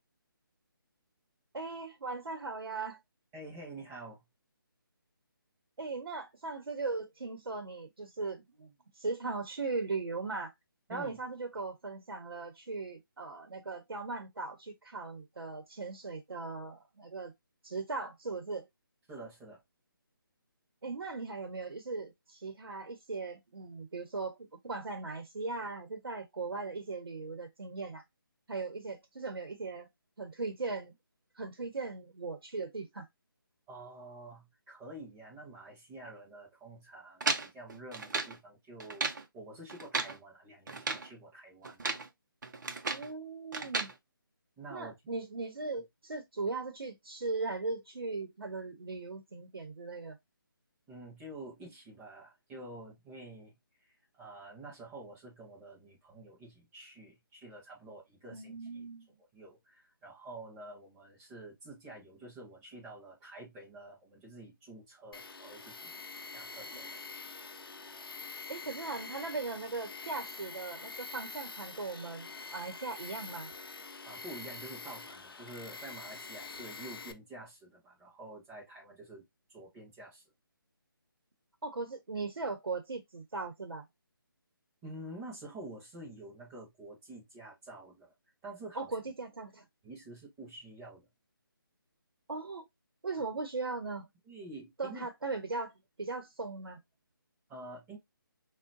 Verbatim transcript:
哎，晚上好呀！哎嘿，你好。哎，那上次就听说你就是嗯时常有去旅游嘛，然后你嗯，上次就跟我分享了去呃那个刁曼岛去考你的潜水的那个执照，是不是？是的，是的。哎，那你还有没有就是其他一些嗯，比如说不不管是在马来西亚还是在国外的一些旅游的经验啊，还有一些就是有没有一些很推荐很推荐我去的地方？哦，可以呀。那马来西亚人呢，通常比较热门的地方就，我我是去过台湾啊，两年前去过台湾。嗯，那那我就你你是是主要是去吃，还是去它的旅游景点之类的？嗯就一起吧，就因为呃那时候我是跟我的女朋友一起去，去了差不多一个星期嗯，左右。然后呢，我们是自驾游，就是我去到了台北呢，我们就自己租车，然后自己驾车走了。诶，可是他他那边的那个驾驶的那个方向盘跟我们马来西亚一样吗？啊，不一样，就是倒反的，就是在马来西亚是右边驾驶的嘛，然后在台湾就是左边驾驶。哦，可是你是有国际执照是吧？嗯，那时候我是有那个国际驾照的，但是哦，好像国际驾照的。其实是不需要的。哦，为什么不需要呢？因为因为都他那边比较比较松吗？呃，因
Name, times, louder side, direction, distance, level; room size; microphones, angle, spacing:
voice 1, 1.5-3.0 5.8-10.5 10.9-17.3 17.6-18.6 20.8-28.0 28.5-29.9 30.2-30.9 31.4-33.1 42.9-43.9 44.7-50.2 58.3-59.2 66.7-67.4 68.5-73.5 81.6-83.9 88.7-89.7 92.3-92.7 93.0-94.1 94.8-96.8, right 3 dB, 85° right, 0.8 m, -38 dB
voice 2, 3.3-4.2 10.9-11.2 19.1-19.6 33.7-41.9 44.6-44.9 50.9-53.6 54.2-58.8 59.3-67.0 74.0-80.2 84.8-88.1 88.4-88.9 89.8-91.1 94.3-95.1 97.5-98.0, right 2 dB, 5° right, 0.5 m, -48 dB
sound 1, 37.2-38.4 38.8-39.3 39.7-40.2 40.7-41.1 41.6-42.1 42.4-43.1 43.5-43.9, right 3 dB, 55° right, 0.6 m, -34 dB
Tools, 65.1-77.1, left 4 dB, 80° left, 0.5 m, -45 dB
3.7 x 2.2 x 2.5 m
hypercardioid pair, 170°, 12 cm